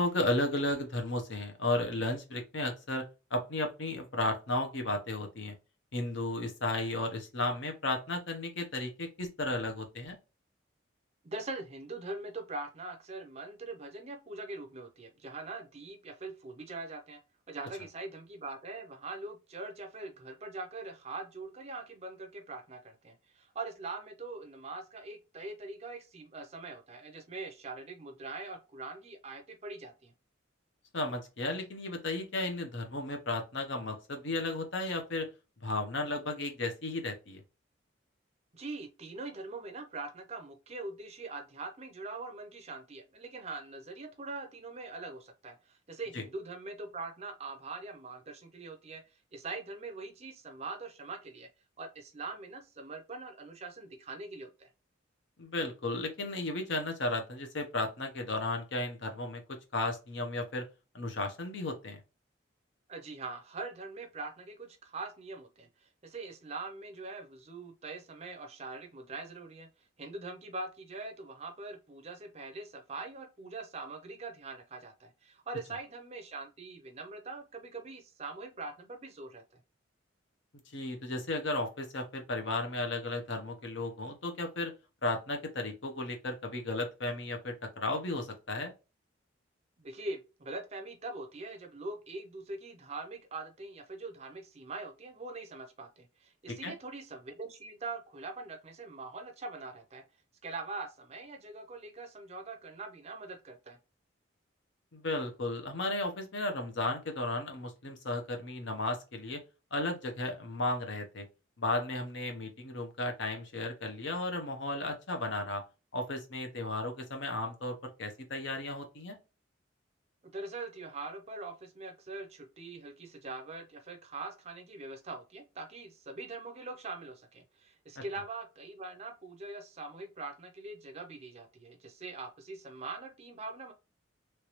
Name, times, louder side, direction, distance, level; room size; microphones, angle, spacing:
voice 1, 0.0-3.0 3.3-5.5 5.9-10.2 30.9-35.3 35.6-37.4 46.1-46.2 55.4-59.4 59.7-60.7 60.9-62.0 80.7-84.7 85.0-88.7 96.5-96.7 104.9-109.4 109.7-111.2 111.6-115.6 115.9-119.2 128.0-128.1, left 2 dB, 65° left, 0.9 m, -34 dB
voice 2, 11.2-17.2 17.5-30.1 38.5-49.0 49.3-51.5 51.8-54.7 62.9-69.7 70.0-79.4 89.8-100.0 100.4-103.8 120.2-133.7, right 3 dB, 30° right, 0.5 m, -43 dB
3.3 x 3.1 x 2.9 m
head